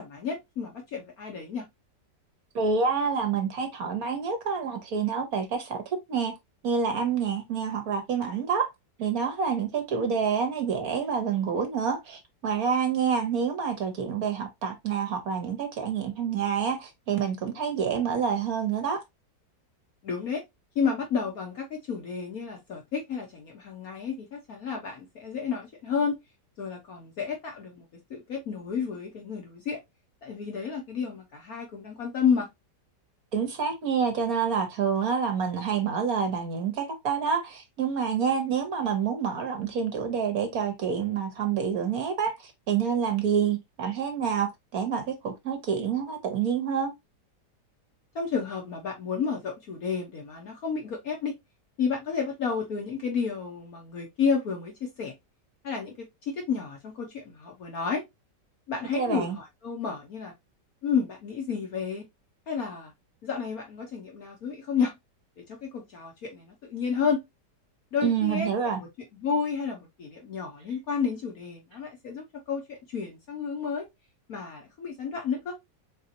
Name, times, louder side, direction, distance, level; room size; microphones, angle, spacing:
voice 1, 0.0-1.7 20.0-20.4 20.7-26.2 26.6-27.8 28.1-29.8 30.2-32.5 48.1-51.3 51.8-55.1 55.6-58.0 58.7-60.3 60.8-62.0 62.5-62.9 63.2-64.9 65.5-67.2 67.9-68.5 68.8-68.9 69.2-73.9 74.3-75.5, left 6 dB, 60° left, 1.4 m, -31 dB
voice 2, 2.5-6.3 6.6-8.7 9.0-19.0 33.3-46.9 58.9-59.4 68.0-68.8, right 6 dB, 60° right, 1.3 m, -28 dB
4.1 x 4.1 x 2.7 m
omnidirectional pair, 1.9 m